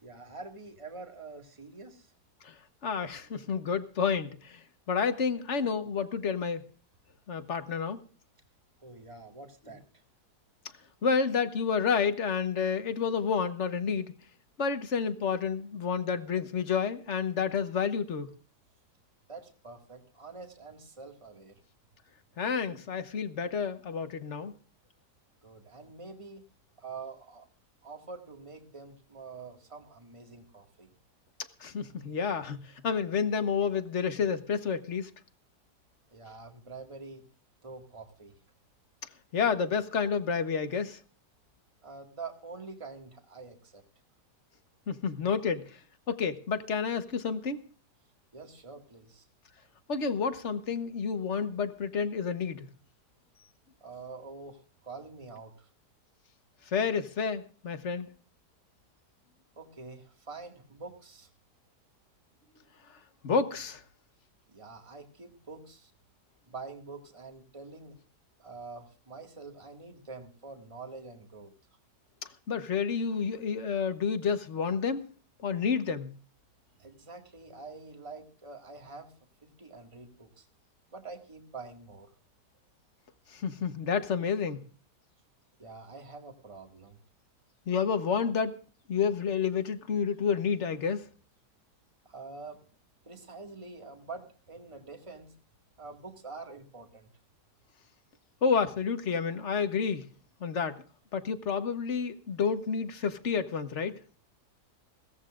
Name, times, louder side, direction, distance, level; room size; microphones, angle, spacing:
voice 1, 0.0-2.1 8.8-10.0 19.3-21.6 25.4-26.4 26.8-27.5 27.8-30.9 36.1-37.3 37.6-38.4 41.8-43.8 48.3-49.3 53.8-55.7 59.6-61.3 64.5-65.9 66.5-68.0 68.4-71.5 76.8-79.1 79.4-80.5 80.9-82.1 85.6-87.0 92.0-92.6 93.0-95.3 95.8-97.1, right 4 dB, 20° right, 1.9 m, -46 dB
voice 2, 2.8-6.6 7.3-8.0 11.0-14.1 14.6-18.3 22.4-24.5 31.6-35.1 39.3-41.0 44.9-45.8 46.1-47.6 49.9-52.7 56.7-58.1 63.2-63.8 72.2-75.0 75.4-76.1 83.3-84.6 87.7-88.5 88.9-91.1 98.4-100.1 100.4-100.8 101.1-104.0, left 6 dB, 45° left, 1.3 m, -30 dB
21.5 x 17.0 x 2.5 m
omnidirectional pair, 1.8 m